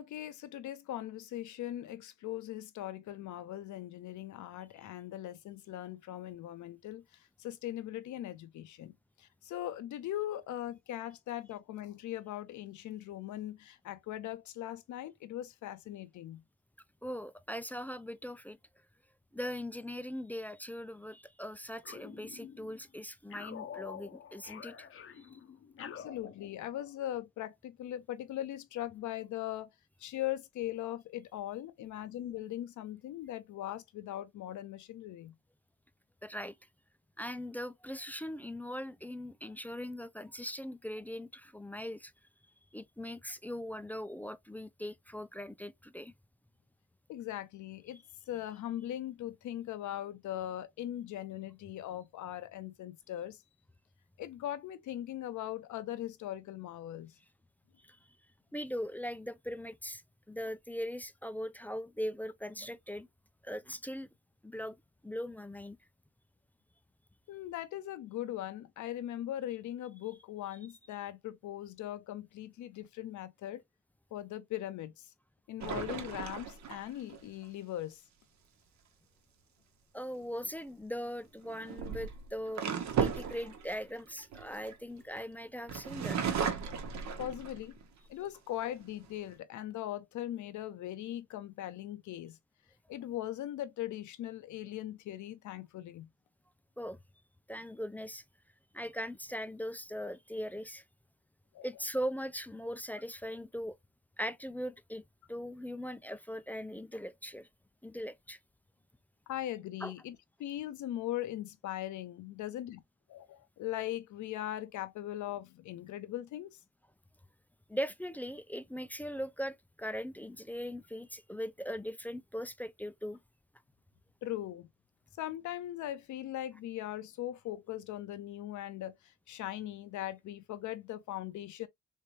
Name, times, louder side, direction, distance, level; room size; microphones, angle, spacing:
voice 1, 0.0-7.0 7.4-8.9 9.2-16.4 25.8-29.7 30.0-35.4 39.4-39.5 47.1-53.4 54.2-57.1 67.3-73.6 74.1-75.1 75.5-78.0 87.2-87.8 88.1-92.4 92.9-96.1 101.5-101.7 109.3-112.8 113.1-116.5 124.2-124.7 125.2-129.0 129.3-131.7, left 13 dB, 75° left, 0.8 m, -40 dB
voice 2, 17.0-18.6 19.3-24.9 36.2-36.5 37.2-42.1 42.7-46.1 57.8-58.0 58.5-60.0 60.3-63.1 63.4-64.1 64.4-64.7 65.0-65.8 79.9-82.6 83.0-86.4 96.8-97.0 97.5-98.2 98.7-100.8 101.6-103.7 104.2-105.0 105.3-107.5 107.8-108.4 109.8-109.9 117.7-123.2, equal, 5° left, 0.4 m, -40 dB
sound 1, 21.8-22.8 23.3-27.0, left 8 dB, 45° left, 0.7 m, -48 dB
sound 2, 75.6-77.2 80.2-80.5 81.4-85.2 85.7-87.8 88.3-88.4 88.8-89.4, right 7 dB, 65° right, 1.1 m, -36 dB
3.4 x 3.2 x 2.8 m
cardioid pair, 90°, 30 cm